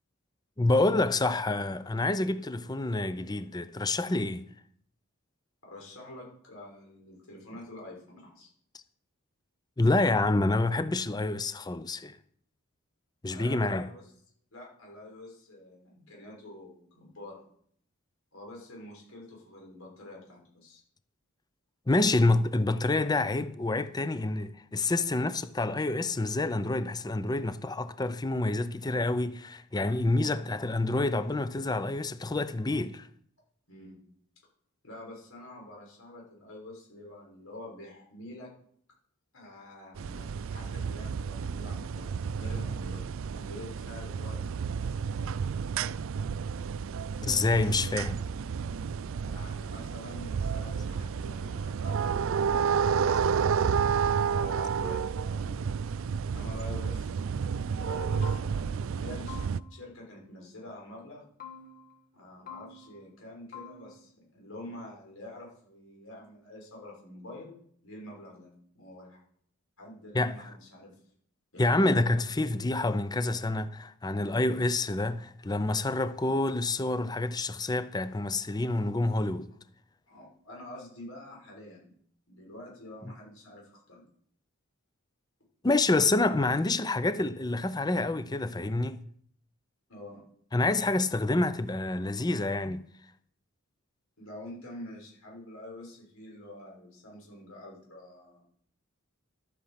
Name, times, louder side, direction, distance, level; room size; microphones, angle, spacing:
voice 1, 0.6-4.4 9.8-12.2 13.2-13.9 21.9-33.1 47.2-48.2 70.1-70.3 71.6-79.5 83.0-83.1 85.6-89.0 90.5-92.8, left 2 dB, 20° left, 0.5 m, -27 dB
voice 2, 5.7-8.5 13.3-14.1 14.5-17.4 18.3-20.8 30.1-30.4 33.7-34.0 34.8-38.5 39.3-45.3 49.2-55.8 56.3-57.3 57.8-59.4 59.7-61.3 62.1-67.5 67.8-68.5 68.7-69.2 69.8-70.9 71.5-71.9 80.1-81.9 82.3-84.0 89.9-90.2 94.2-98.4, left 1 dB, 75° left, 6.2 m, -47 dB
sound 1, 40.0-59.6, right 6 dB, 65° right, 0.4 m, -31 dB
sound 2, 58.2-58.9 59.3-60.0 61.4-62.1 62.5-63.2 63.5-64.0, left 6 dB, 45° left, 2.2 m, -47 dB
12.0 x 8.7 x 5.8 m
head